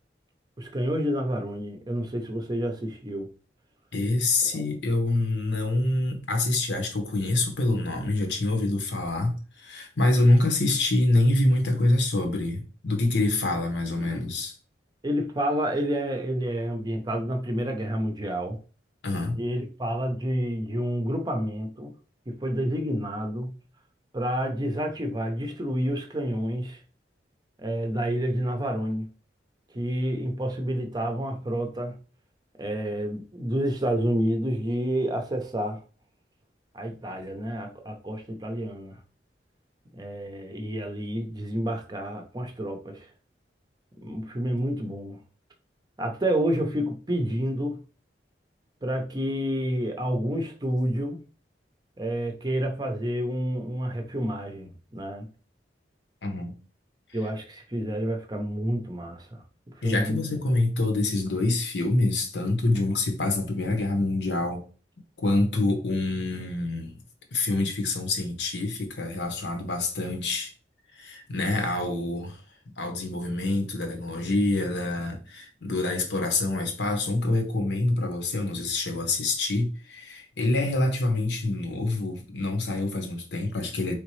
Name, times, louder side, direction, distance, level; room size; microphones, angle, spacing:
voice 1, 0.6-3.3 4.5-4.7 15.0-18.6 19.4-21.9 22.3-23.6 24.1-26.8 27.6-29.1 29.7-32.0 32.6-35.8 36.7-39.0 39.9-43.1 44.0-45.2 46.0-47.8 48.8-51.2 52.0-55.3 57.1-60.4, equal, 20° right, 0.6 m, -29 dB
voice 2, 3.9-14.5 19.0-19.4 56.2-56.5 59.8-64.6 65.2-67.0 67.3-70.5 71.0-72.4 72.8-83.9, left 2 dB, 75° left, 1.0 m, -26 dB
3.8 x 3.4 x 3.1 m
head